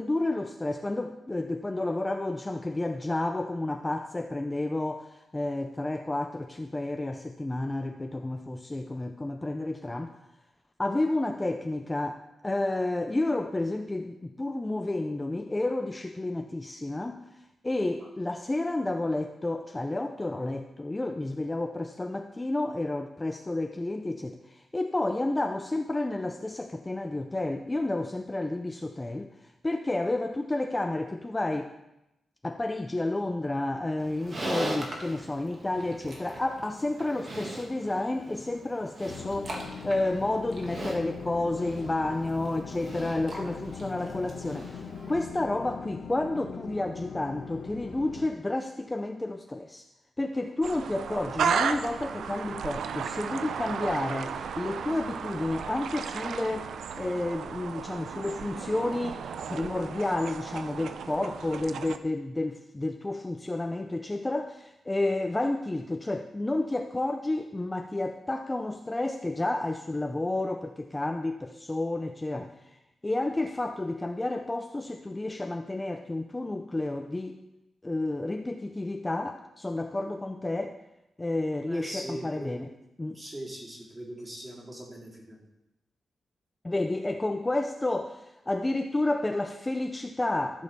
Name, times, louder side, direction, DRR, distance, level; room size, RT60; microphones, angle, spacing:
voice 1, 0.0-10.1 10.8-17.2 17.6-31.7 32.4-49.8 50.2-56.7 57.0-77.4 77.8-80.8 81.2-82.7 83.0-83.2 86.6-90.6, left 2 dB, 15° left, 5 dB, 0.4 m, -31 dB
Livestock farm animals working animals, 34.0-45.3, right 1 dB, 35° right, 1.5 m, -40 dB
sound 1, 39.1-48.3, left 6 dB, 75° left, 1.0 m, -41 dB
voice 2, 39.1-39.5 42.8-42.9 81.7-82.5 83.1-85.4, right 1 dB, 20° right, -3 dB, 2.2 m, -41 dB
sound 2, 50.6-62.0, right 6 dB, 85° right, 0.5 m, -34 dB
14.0 x 6.3 x 4.1 m, 0.91 s
wide cardioid pair, 170°, 0 cm